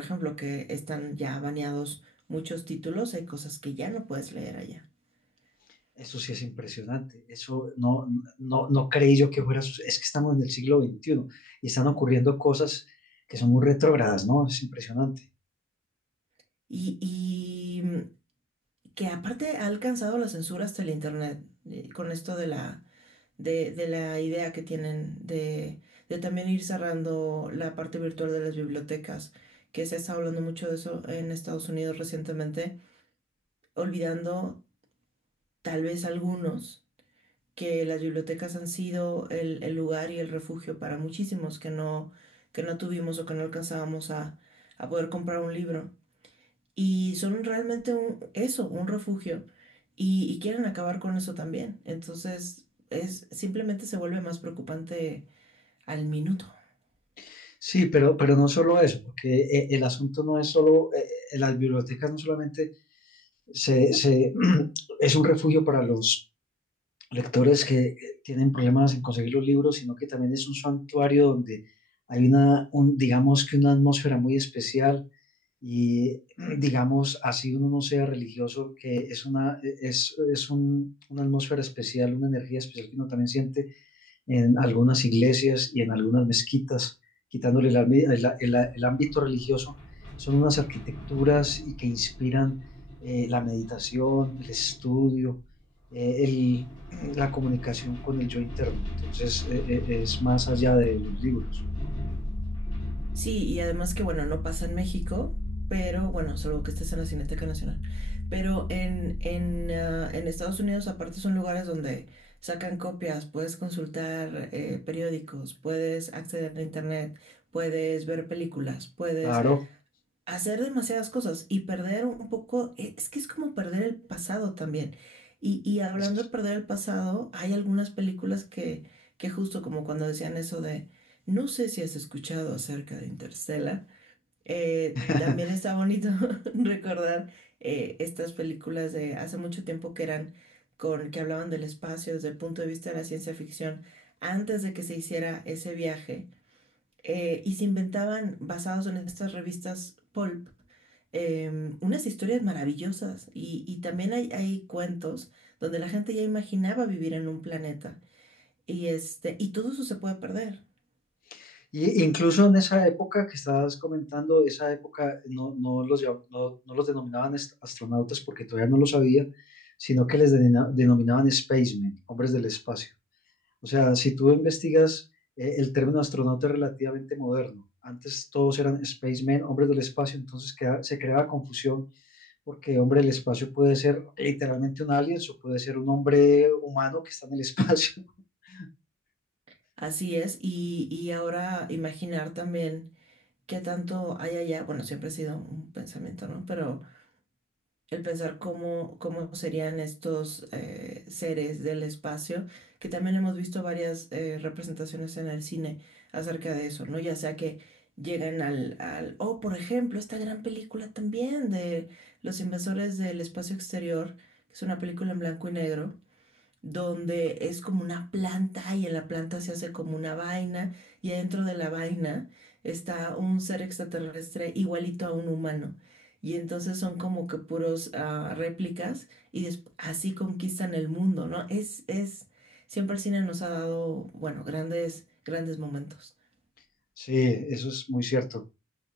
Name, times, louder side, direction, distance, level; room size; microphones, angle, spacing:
voice 1, 0.0-2.0 2.3-4.8 16.7-18.1 19.0-32.7 33.8-34.6 35.6-36.8 37.6-44.3 44.8-45.9 46.8-52.5 52.9-55.2 55.9-56.6 103.2-105.3 105.7-119.4 120.3-130.8 131.3-134.1 134.5-146.2 147.0-150.4 151.1-158.3 158.7-160.6 189.8-192.9 193.5-196.9 197.9-214.1 214.5-215.9 216.6-232.2 232.4-235.0 235.3-236.1, right 2 dB, 30° right, 0.7 m, -32 dB
voice 2, 6.0-7.0 7.3-12.8 13.3-15.1 57.2-62.7 63.5-66.2 67.1-71.6 72.1-75.0 75.6-83.7 84.3-86.9 87.3-89.7 90.2-90.8 91.1-92.5 93.0-95.3 95.9-96.6 96.9-101.4 119.2-119.6 126.0-126.1 135.0-135.4 161.4-169.3 169.8-172.9 173.6-175.0 175.4-181.8 182.5-187.9 188.5-188.7 237.0-238.4, left 2 dB, 45° left, 0.5 m, -24 dB
sound 1, 88.4-105.9, equal, 25° left, 1.2 m, -42 dB
sound 2, 98.5-111.4, left 1 dB, 75° left, 0.9 m, -32 dB
5.4 x 2.4 x 2.7 m
head